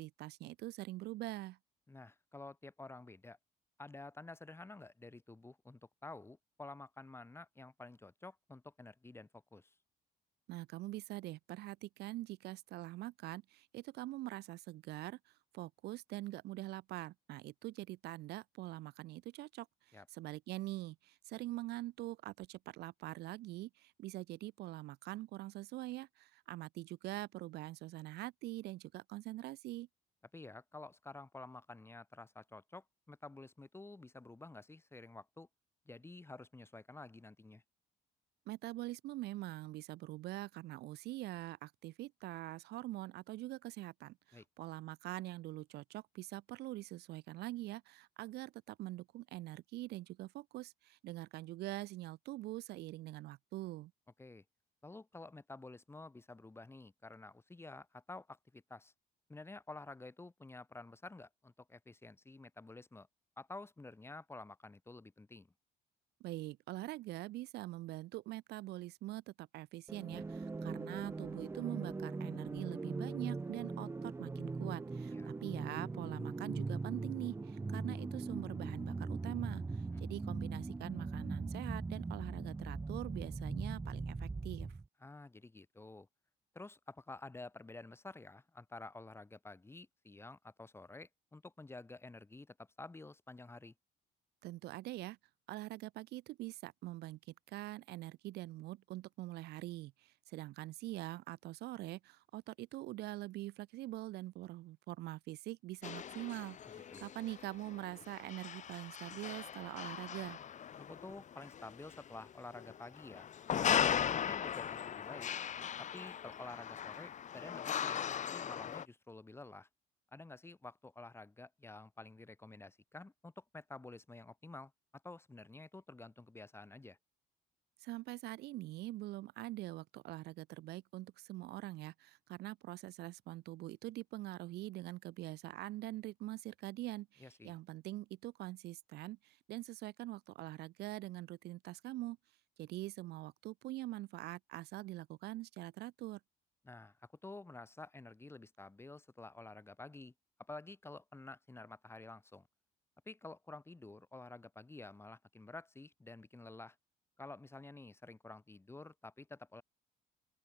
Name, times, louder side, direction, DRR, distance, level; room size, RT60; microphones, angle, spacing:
voice 1, 0.0-1.6 10.5-29.9 38.5-53.9 66.2-84.8 94.4-95.2 95.5-110.4 127.8-142.2 142.6-146.2, right 17 dB, 75° right, 0.8 m, -44 dB
voice 2, 1.9-3.4 3.8-9.7 19.9-20.1 30.3-35.5 35.9-37.6 44.3-44.4 54.2-54.4 54.8-58.9 59.3-63.1 63.4-65.5 75.1-75.3 79.9-80.0 85.0-86.1 86.5-93.7 106.9-107.1 110.8-113.3 113.6-115.3 115.8-118.0 118.3-119.7 120.1-127.0 137.2-137.6 146.6-147.0 147.2-150.1 150.5-152.5 153.1-156.8 157.2-159.6, left 2 dB, 15° left, 2.6 m, -51 dB
sound 1, 69.9-84.9, right 3 dB, 15° right, 0.5 m, -40 dB
sound 2, 105.8-118.9, left 9 dB, 45° left, 1.7 m, -39 dB
open air
cardioid pair, 110°, 17 cm